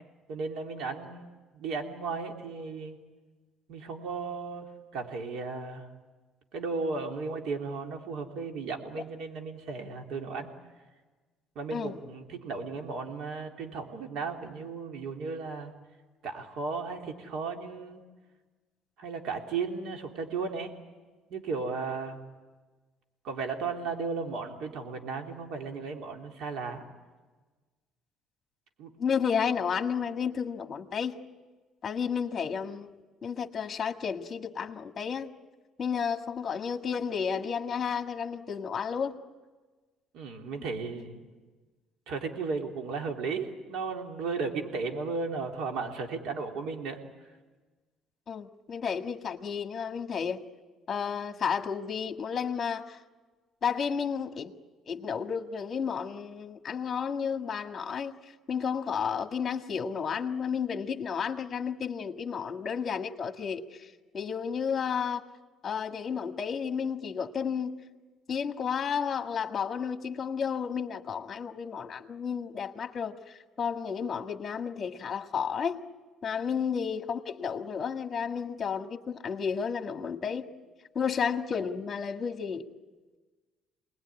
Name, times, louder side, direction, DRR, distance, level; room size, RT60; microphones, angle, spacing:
voice 1, 0.3-3.0 3.7-5.9 6.5-10.5 11.5-15.7 16.2-18.0 19.0-20.7 21.3-22.2 23.2-26.8 28.8-28.9 40.1-41.3 42.1-47.0, right 4 dB, 70° right, 3 dB, 3.3 m, -35 dB
voice 2, 29.0-31.2 31.8-32.9 33.2-35.3 35.8-39.2 48.3-50.4 50.9-53.0 53.6-54.5 54.9-58.1 58.5-65.2 65.6-67.7 68.3-75.8 76.2-80.5 81.0-82.6, left 6 dB, 40° left, 6 dB, 1.9 m, -32 dB
28.5 x 20.5 x 9.8 m, 1.3 s
cardioid pair, 105°, 0 cm